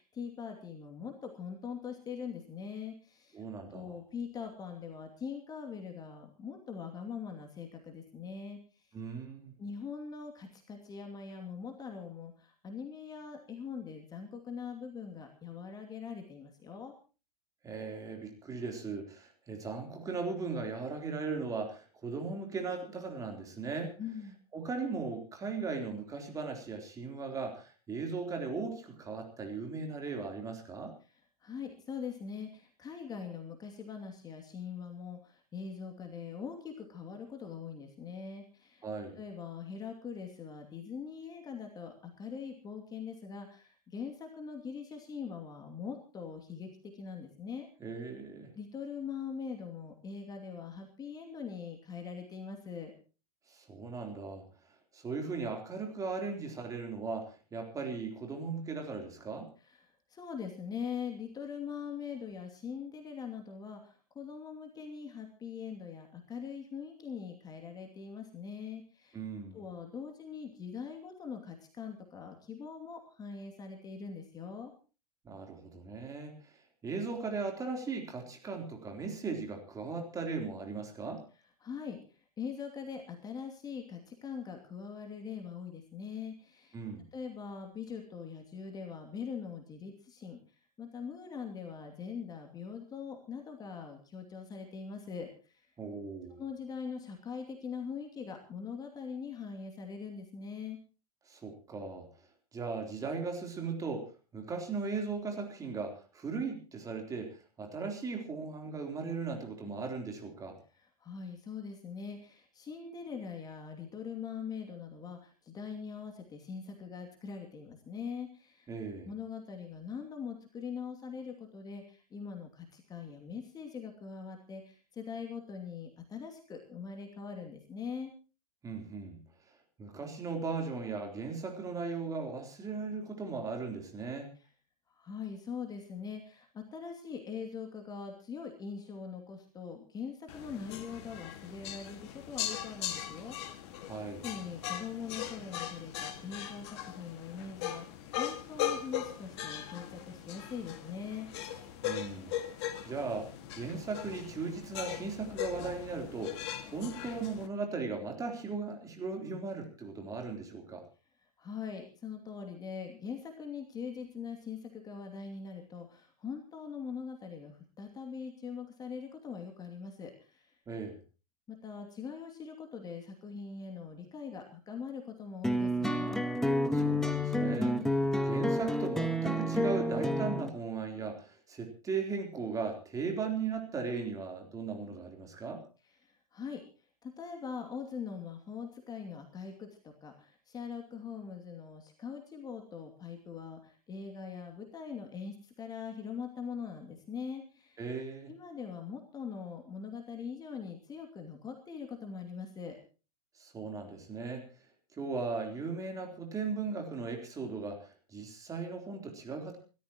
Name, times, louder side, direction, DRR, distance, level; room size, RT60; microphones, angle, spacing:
voice 1, 0.0-3.4 3.7-8.9 9.6-16.9 24.0-24.4 31.4-38.9 39.2-47.7 48.5-52.9 59.6-59.8 60.1-69.2 69.5-74.7 81.6-86.8 87.1-90.4 90.8-95.7 96.4-100.8 110.7-118.7 119.0-128.1 135.0-143.6 144.2-151.3 161.4-170.5 171.5-176.2 186.0-186.6 187.0-197.8 198.3-202.8, left 6 dB, 20° left, 3 dB, 2.7 m, -42 dB
voice 2, 3.3-3.9 8.9-9.5 17.6-24.0 24.5-30.9 38.8-39.2 47.8-48.5 53.5-54.5 54.9-59.5 69.1-69.6 75.2-76.4 76.8-81.2 86.7-87.1 95.8-96.4 101.3-102.1 102.5-110.6 118.7-119.1 128.6-129.2 129.8-134.3 143.8-144.3 151.8-152.4 152.8-153.3 153.5-156.5 156.7-160.8 170.7-171.0 176.7-178.0 178.2-185.6 197.8-198.3 203.4-204.4 205.0-209.6, right 4 dB, 15° right, 3 dB, 3.8 m, -38 dB
sound 1, 140.3-157.5, left 11 dB, 45° left, 2.0 m, -39 dB
sound 2, 175.4-180.5, equal, ahead, 1.5 m, -29 dB
28.5 x 14.0 x 3.1 m, 0.34 s
figure-of-eight pair, 105°, 20 cm